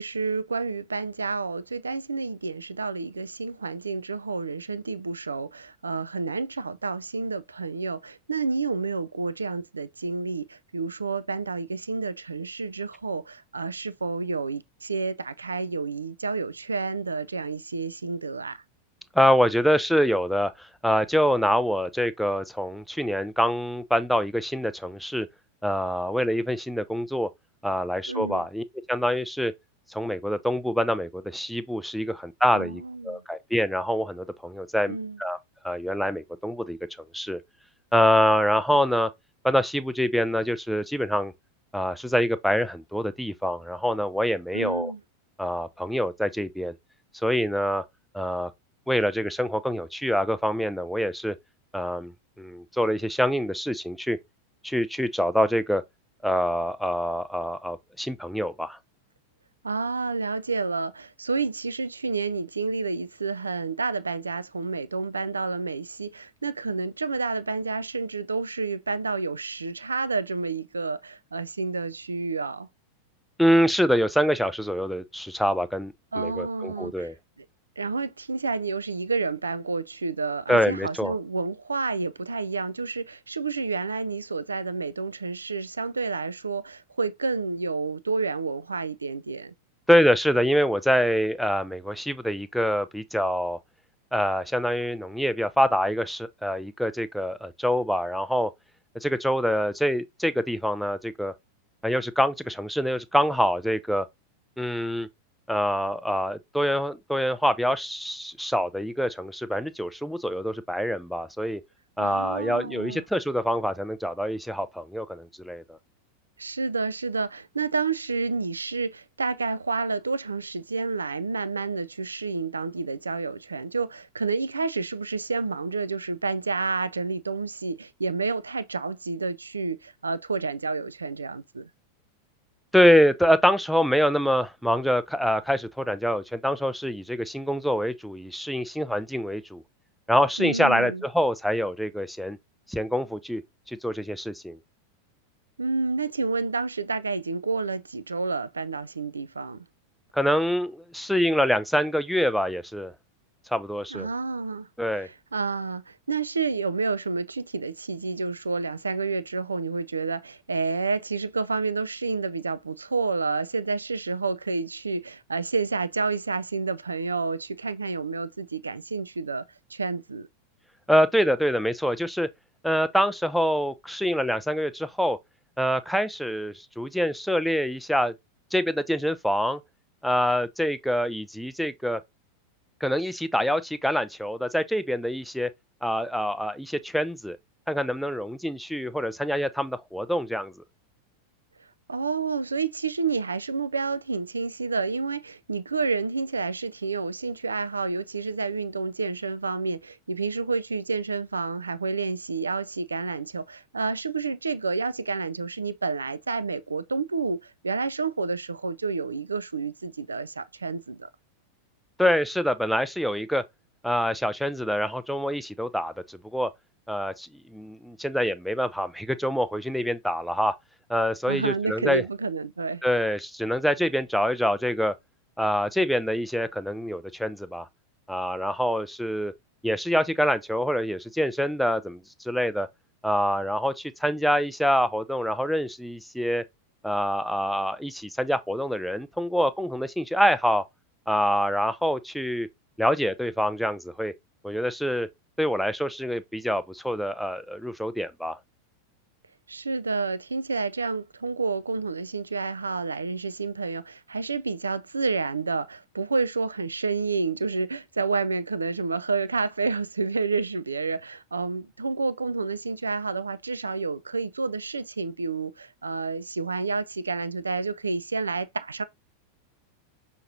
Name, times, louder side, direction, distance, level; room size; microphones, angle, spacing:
voice 1, 0.0-18.6 28.1-28.5 32.5-33.2 34.9-35.2 44.5-45.0 59.6-72.7 76.1-77.1 77.4-77.5 77.8-89.5 112.0-113.0 116.4-131.7 140.4-141.0 145.6-149.6 153.9-154.7 155.0-169.4 169.7-170.3 191.9-211.1 221.3-222.8 249.5-268.8, right 4 dB, 75° right, 0.3 m, -29 dB
voice 2, 19.1-25.3 25.6-27.3 27.6-29.5 29.9-35.4 35.6-36.8 37.1-37.4 37.9-39.1 39.4-41.3 41.7-44.9 45.4-46.7 47.2-47.8 48.1-48.5 48.9-51.4 51.7-52.1 52.4-54.2 54.6-55.8 56.2-58.8 73.4-77.1 80.5-81.1 89.9-93.6 94.1-98.5 99.0-101.3 101.8-104.1 104.6-105.1 105.5-111.6 112.0-115.8 132.7-139.6 140.1-142.4 142.7-143.4 143.7-144.6 150.1-152.9 153.5-154.1 154.8-155.1 170.9-172.3 172.6-175.2 175.6-178.1 178.5-179.6 180.0-182.0 182.8-185.5 185.8-187.4 187.7-190.5 212.0-213.4 213.8-216.5 216.9-220.5 220.9-222.0 222.8-224.9 225.4-227.7 228.1-229.3 229.6-232.7 233.0-236.4 236.8-240.6 241.1-242.5 242.8-244.1 244.4-245.1 245.4-248.4, equal, ahead, 0.4 m, -25 dB
5.7 x 2.9 x 2.7 m
figure-of-eight pair, 90°, 0 cm